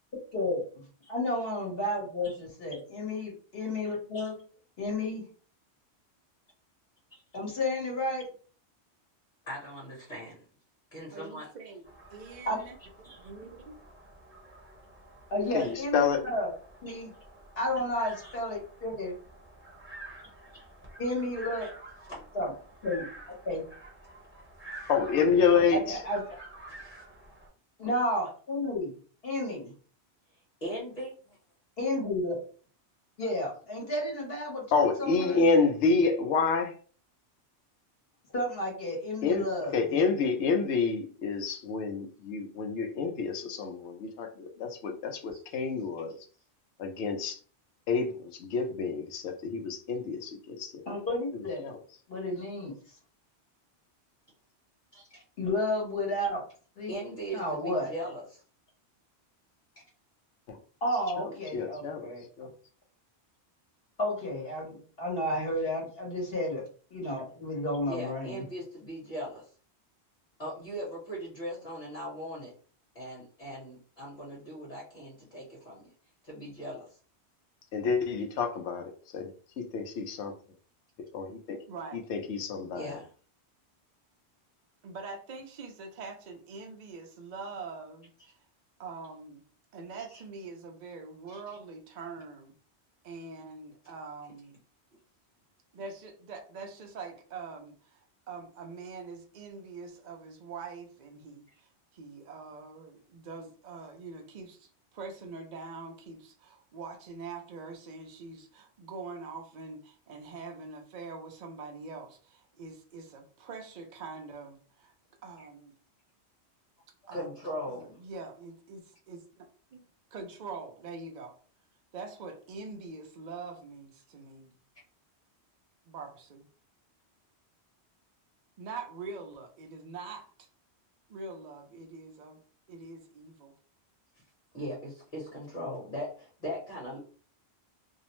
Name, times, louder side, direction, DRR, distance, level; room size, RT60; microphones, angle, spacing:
voice 1, 0.3-0.6 1.1-4.3 4.8-5.2 7.3-8.2 12.5-12.6 15.3-16.5 16.8-17.1 17.6-19.1 21.0-21.6 22.3-22.5 22.8-23.1 23.5-23.6 25.9-26.2 27.8-28.9 29.2-29.7 31.8-32.4 33.2-35.4 38.3-40.0 50.9-51.6 52.1-52.7 55.4-56.4 56.8-56.9 57.3-57.9 60.8-62.5 64.0-66.6 66.9-68.4, left 1 dB, 60° left, -2 dB, 1.2 m, -32 dB
voice 2, 9.4-10.4 10.9-11.5 13.0-13.3 15.6-15.7 16.9-17.0 18.2-18.3 20.5-20.6 21.6-21.7 22.1-22.2 24.7-24.9 26.7-27.0 30.6-31.4 54.9-55.2 56.9-58.4 67.9-69.4 70.4-72.5 72.9-75.9 76.2-76.9 82.7-83.0 90.1-90.2 91.3-91.4 115.4-115.5 117.1-117.9 134.5-137.0, equal, 40° left, -5 dB, 1.2 m, -39 dB
voice 3, 11.1-11.8 12.1-12.8 13.0-13.6 81.7-82.0 84.8-88.1 88.8-89.4 89.7-92.5 93.0-94.6 95.7-114.9 115.2-115.7 117.1-117.3 117.7-119.8 120.1-121.3 121.9-124.5 125.9-126.5 128.6-130.3 131.1-132.4 132.7-133.5, right 4 dB, 55° right, 3 dB, 0.5 m, -44 dB
sound 1, 11.8-27.5, right 1 dB, 15° right, 0.7 m, -49 dB
voice 4, 15.5-16.2 24.9-26.0 34.7-36.7 39.2-39.5 39.7-46.2 46.8-47.4 47.9-50.8 51.3-51.8 60.5-60.6 61.2-62.1 62.4-62.5 77.7-80.3 81.1-81.6 81.9-83.0, left 5 dB, 85° left, 5 dB, 0.9 m, -28 dB
2.6 x 2.0 x 2.9 m, 0.42 s
omnidirectional pair, 1.1 m